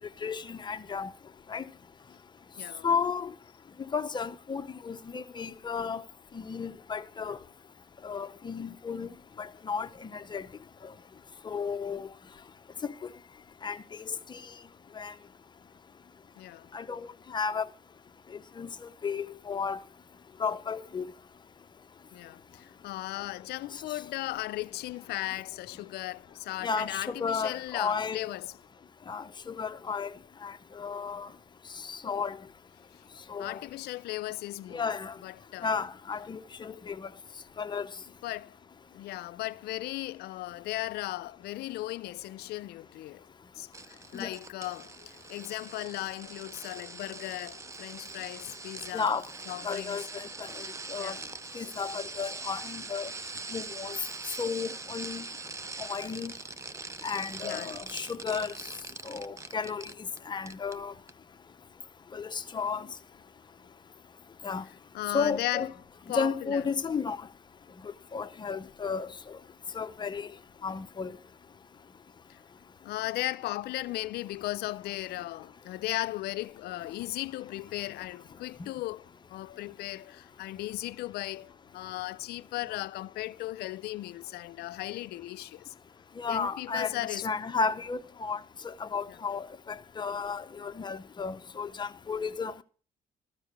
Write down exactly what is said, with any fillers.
nutrition and junk food, right? Yeah. So, because junk food usually make a feel but uh, uh, feel full but not energetic. Uh, so it's a quick and tasty when Yeah. I don't have a patience to wait for proper food. Yeah. Uh, junk food uh, are rich in fats, uh, sugar, salt, Yeah, and sugar, artificial uh, oil, flavors. yeah, sugar, oil, and uh, salt. So Artificial flavors is more, yeah, yeah, but uh, yeah, artificial flavors, colors. but yeah, but very uh, they are uh, very low in essential nutrients. Yeah, Like uh, example uh, includes uh, like burger, French fries, pizza, yeah, soft burgers drinks. and uh, uh, Yeah, pizza, burger, and uh, momos. So only oil and yeah, uh, sugars, so calories and uh, cholesterols. Yeah. uh, they So are uh, junk food popular. is uh, not good for health. Uh, so it's uh, very harmful. Uh, they are popular mainly because of their uh, uh, they are very uh, easy to prepare and quick to uh, prepare and easy to buy, uh, cheaper uh, compared to healthy meals and uh, highly delicious. Young Yeah, people I are is understand. Have you thoughts about yeah. how affect uh, your health? Uh, so junk food is a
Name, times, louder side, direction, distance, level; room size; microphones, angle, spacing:
voice 1, 0.2-1.1 1.5-1.6 2.8-3.3 3.9-6.0 6.3-7.4 8.0-9.1 9.4-10.5 11.4-12.1 12.8-12.9 13.6-14.4 15.0-15.1 16.7-17.7 18.6-18.7 19.0-19.8 20.4-21.1 26.6-28.3 29.1-30.1 30.4-31.3 31.8-32.4 33.3-33.6 34.7-35.1 35.6-37.1 37.6-37.9 44.1-44.3 48.9-49.2 49.6-50.6 50.9-51.2 51.5-53.1 53.5-54.0 54.4-55.2 55.8-56.3 57.0-58.5 59.0-59.9 60.3-60.9 62.1-62.9 64.4-64.7 65.1-65.7 66.1-67.2 67.8-69.4 69.7-70.3 70.6-71.1 78.6-78.7 86.2-92.6, left 5 dB, 25° left, 0.7 m, -33 dB
voice 2, 2.6-2.9 16.4-16.7 22.1-28.5 32.9-33.0 33.4-34.9 35.2-35.7 38.2-38.6 38.9-43.3 43.5-49.1 49.5-50.0 51.0-51.2 57.4-57.8 64.9-65.7 66.1-66.7 72.3-72.4 72.8-85.7 86.3-87.3 89.1-89.2, left 17 dB, 70° left, 0.4 m, -37 dB
sound 1, 43.7-60.2 60.5-60.8 61.1-61.2, right 3 dB, 15° right, 0.5 m, -42 dB
13.5 x 4.8 x 6.6 m
cardioid pair, 110°, 17 cm